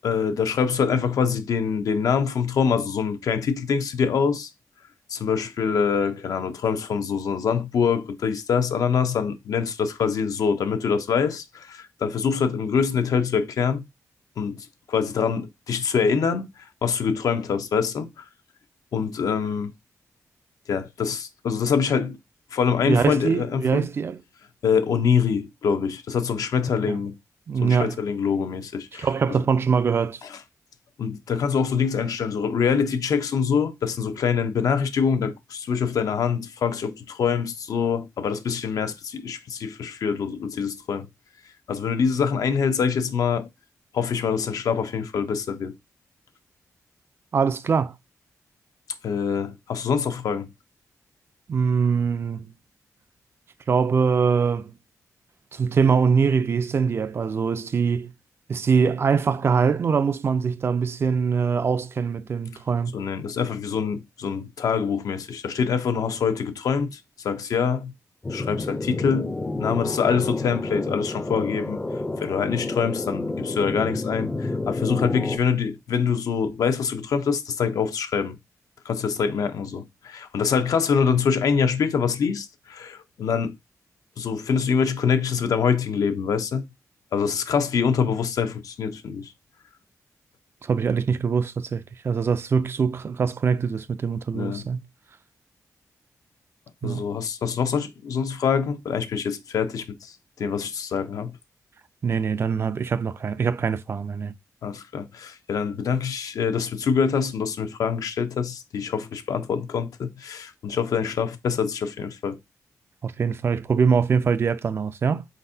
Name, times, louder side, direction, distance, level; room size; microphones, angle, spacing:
voice 1, 0.0-4.5 5.1-13.8 14.4-18.2 18.9-19.7 20.7-22.2 22.5-23.9 24.6-27.1 27.6-29.1 31.0-41.1 41.7-43.5 43.9-45.7 49.0-50.5 62.9-67.9 68.3-71.8 72.2-78.4 78.8-83.5 84.2-86.6 87.1-89.3 94.3-94.6 96.8-101.3 104.6-112.4, left 6 dB, 75° left, 0.6 m, -25 dB
voice 2, 22.9-24.2 26.9-27.0 27.5-27.9 29.0-30.2 47.3-47.9 51.5-52.5 53.7-54.7 55.5-58.1 58.5-63.0 90.6-94.8 96.8-97.1 102.0-104.3 113.0-115.2, right 6 dB, 45° right, 0.3 m, -23 dB
sound 1, 68.2-75.4, left 2 dB, 15° left, 0.4 m, -29 dB
4.2 x 3.9 x 2.7 m
wide cardioid pair, 125°, 6 cm